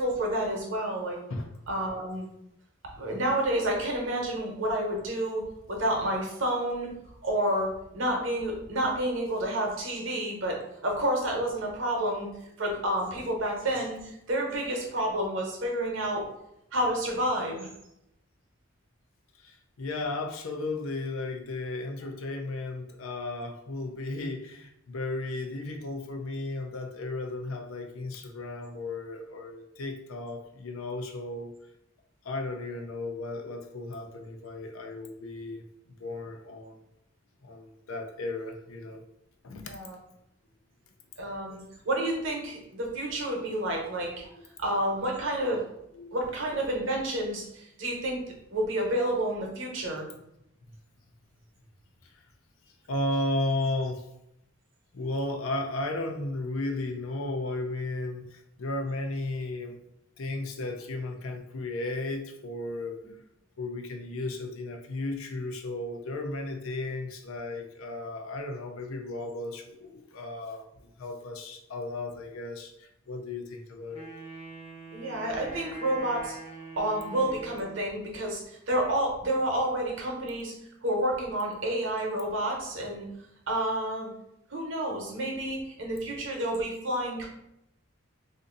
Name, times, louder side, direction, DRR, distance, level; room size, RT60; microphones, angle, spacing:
voice 1, 0.0-1.2 1.7-2.3 2.8-6.9 7.2-10.6 10.8-12.3 12.6-16.2 16.7-17.7 39.5-40.0 41.2-44.1 44.6-45.6 46.1-48.2 48.5-50.1 63.0-63.1 74.9-76.3 76.8-80.5 80.8-83.1 83.5-84.1 84.5-87.3, right 1 dB, 65° right, 0 dB, 0.9 m, -29 dB
voice 2, 19.4-31.5 32.2-35.6 36.0-36.8 37.4-39.0 39.4-39.8 45.9-46.2 52.0-52.2 52.9-54.1 54.9-59.8 60.2-63.0 63.6-70.7 71.0-74.1, left 2 dB, 90° left, 5 dB, 0.5 m, -34 dB
Wind instrument woodwind instrument, 73.9-77.9, right 3 dB, 30° left, 0.7 m, -44 dB
2.6 x 2.6 x 3.8 m, 0.82 s
head